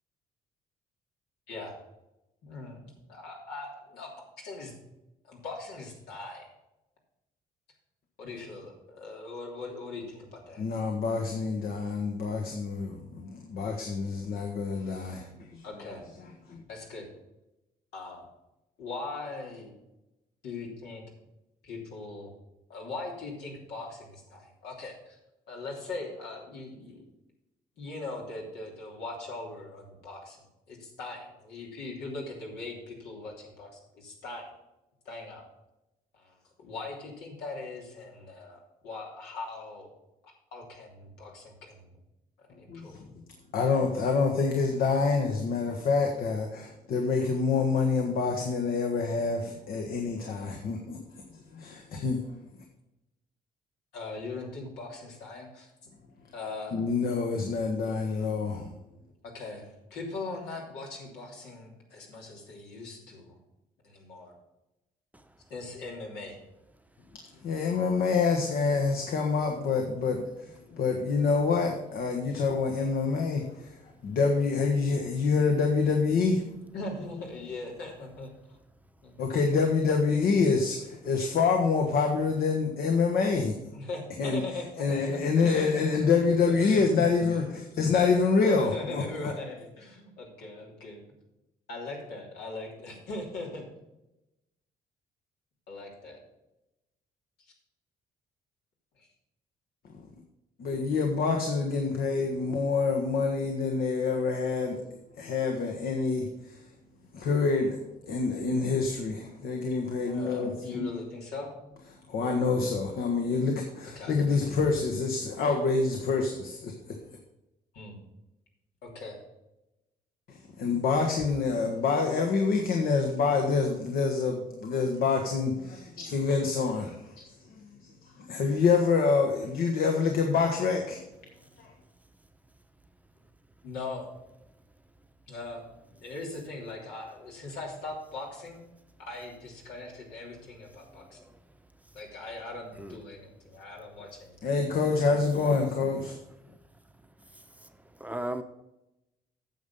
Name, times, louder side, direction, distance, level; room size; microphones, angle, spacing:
voice 1, 2.4-2.8 3.1-4.1 4.4-4.7 5.3-6.5 8.2-10.6 15.6-16.0 16.7-17.0 17.9-18.2 18.8-19.7 20.4-21.1 21.6-22.3 22.7-25.2 25.5-27.0 27.8-30.4 30.7-34.5 35.0-35.4 36.1-39.9 40.2-41.8 42.6-43.0 53.9-55.7 56.3-56.8 59.3-63.4 63.8-64.3 65.5-66.4 76.7-78.3 79.0-79.2 83.7-84.9 85.5-85.7 86.4-86.7 88.4-91.0 91.7-93.6 95.7-96.2 99.0-99.1 110.1-111.5 113.9-114.1 117.7-118.0 118.8-119.2 133.6-134.1 135.3-135.6 135.9-138.6 139.1-141.2 141.9-144.4, left 3 dB, 90° left, 3.1 m, -40 dB
voice 2, 10.6-15.7 16.5-16.6 42.7-43.0 43.5-51.0 51.5-52.2 56.7-58.7 67.4-76.6 79.2-83.5 84.2-84.4 84.8-89.0 100.6-104.8 105.2-106.6 107.1-107.8 108.1-110.9 112.1-117.0 120.3-127.1 127.5-127.9 128.1-131.0 131.6-131.7 144.4-146.2, left 4 dB, 70° left, 1.3 m, -27 dB
voice 3, 148.0-148.4, right 1 dB, 10° right, 0.8 m, -35 dB
9.4 x 6.8 x 5.4 m
cardioid pair, 85°, 16 cm